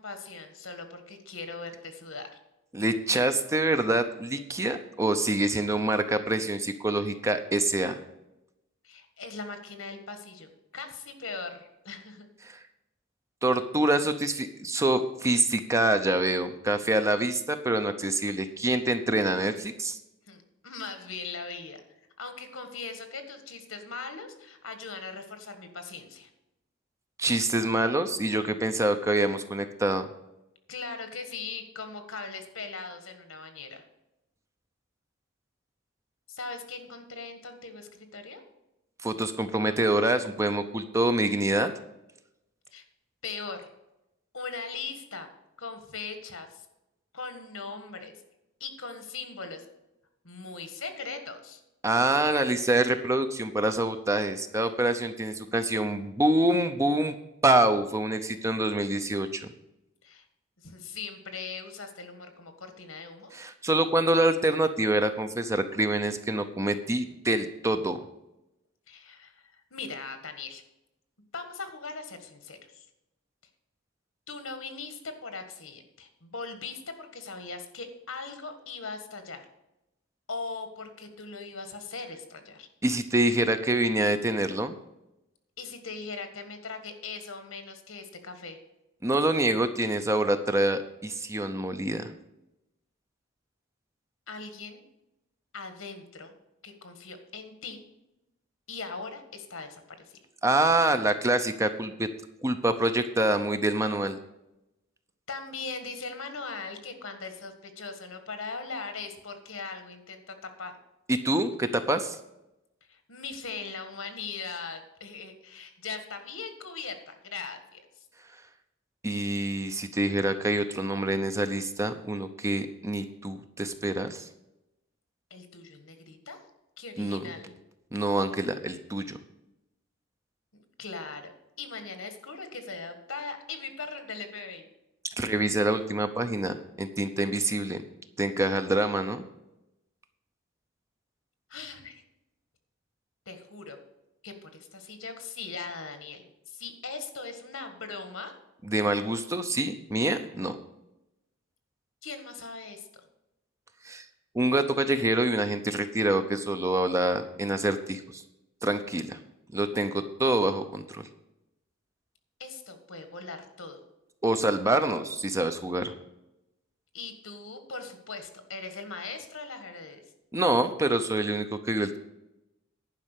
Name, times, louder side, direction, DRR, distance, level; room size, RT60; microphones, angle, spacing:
voice 1, 0.0-2.3 8.8-12.3 20.3-21.8 22.2-26.3 30.7-33.8 36.3-38.4 42.7-42.8 43.2-43.7 44.3-45.3 45.6-46.6 47.1-48.1 48.6-49.6 50.2-51.6 60.0-60.2 60.6-63.3 68.9-70.6 71.3-72.8 74.3-79.5 80.3-82.7 85.6-88.6 94.3-94.8 95.5-96.3 96.6-97.8 98.7-100.2 105.3-110.7 112.9-117.8 125.3-126.4 126.8-127.5 130.5-131.3 131.6-134.7 141.5-142.0 143.3-143.8 144.2-148.3 152.0-152.9 162.4-163.8 166.9-170.0, left 4 dB, 85° left, 8 dB, 1.6 m, -40 dB
voice 2, 2.7-8.0 12.4-12.6 13.4-20.0 27.2-30.1 39.0-41.7 51.8-57.1 57.4-59.5 63.3-68.0 82.8-84.8 89.0-92.1 100.4-102.1 102.4-104.2 111.1-112.2 119.0-124.3 127.0-127.2 127.9-129.2 135.2-137.8 138.2-139.2 148.6-150.6 153.8-154.0 154.3-158.2 158.6-159.2 159.5-161.1 164.2-165.9 170.3-172.0, right 1 dB, 15° right, 9 dB, 0.6 m, -26 dB
10.5 x 5.5 x 8.2 m, 0.90 s
head